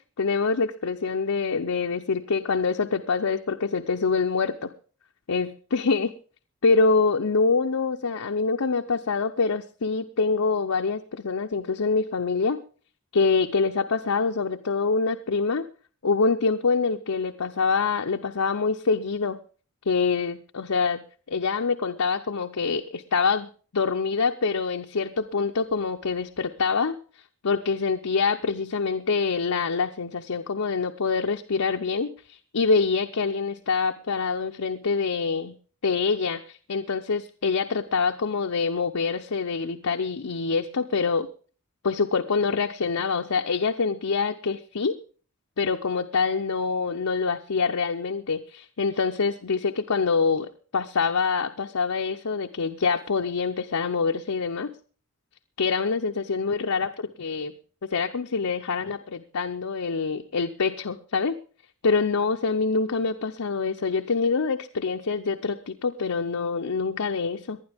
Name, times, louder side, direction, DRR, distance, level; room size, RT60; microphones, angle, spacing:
voice 1, 0.2-4.7 5.3-6.1 6.6-12.6 13.1-15.7 16.0-19.4 19.9-21.0 21.3-35.6 35.8-41.3 41.8-45.0 45.6-54.7 55.6-57.5 57.8-61.4 61.8-67.6, left 4 dB, 85° left, 5 dB, 0.7 m, -25 dB
19.5 x 11.5 x 3.5 m, 0.40 s
head